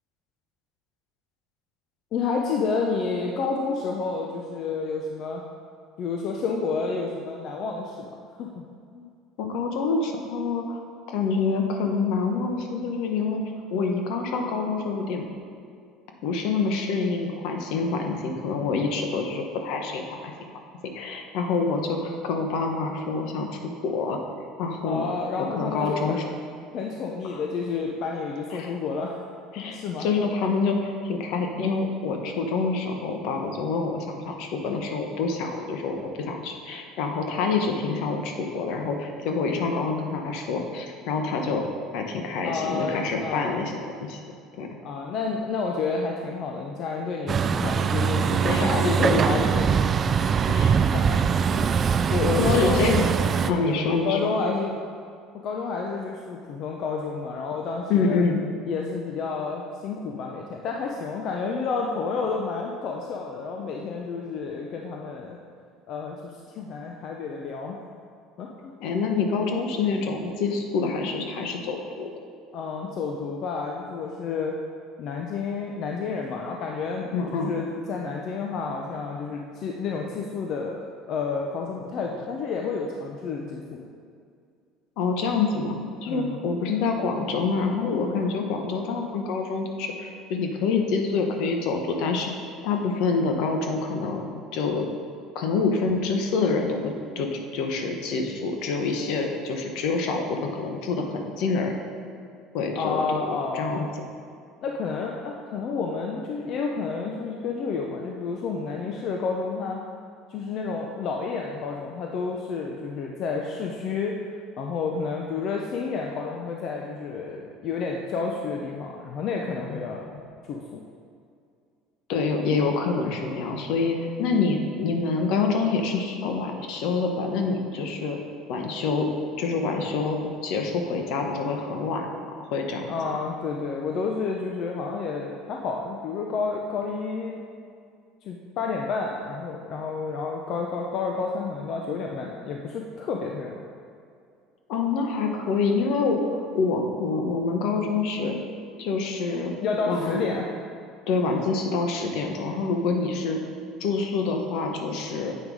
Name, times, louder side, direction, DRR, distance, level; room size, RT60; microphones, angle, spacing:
voice 1, 2.1-5.4 6.0-8.6 8.9-9.1 24.8-26.2 26.7-29.2 29.6-30.0 42.4-43.6 44.8-49.8 50.9-51.2 52.1-52.8 53.5-54.8 55.4-58.2 58.7-65.4 65.9-67.8 68.4-68.7 72.5-74.6 75.0-83.9 86.1-86.4 102.8-103.8 104.6-109.8 110.3-114.2 114.6-120.1 120.4-120.8 132.9-137.4 138.2-143.6 149.6-150.5, left 4 dB, 55° left, 1 dB, 0.7 m, -30 dB
voice 2, 9.4-10.8 11.1-13.4 13.7-15.2 16.2-20.5 20.9-24.2 24.6-25.1 25.4-26.2 27.3-27.4 28.5-28.7 29.5-41.6 41.9-44.2 44.6-44.7 48.5-48.7 50.5-50.8 52.4-53.0 53.4-54.3 57.9-58.4 68.8-72.1 77.1-77.5 85.0-92.3 92.6-94.8 95.3-101.7 102.5-103.9 122.1-128.2 128.5-129.1 129.4-132.1 132.5-132.9 144.7-148.4 148.8-149.5 149.9-150.3 151.1-153.4 153.8-155.3, left 4 dB, 70° left, 3 dB, 1.0 m, -26 dB
Truck, 47.3-53.5, right 6 dB, 35° right, 0.3 m, -22 dB
8.1 x 5.3 x 4.7 m, 2.3 s
supercardioid pair, 100°, 0 cm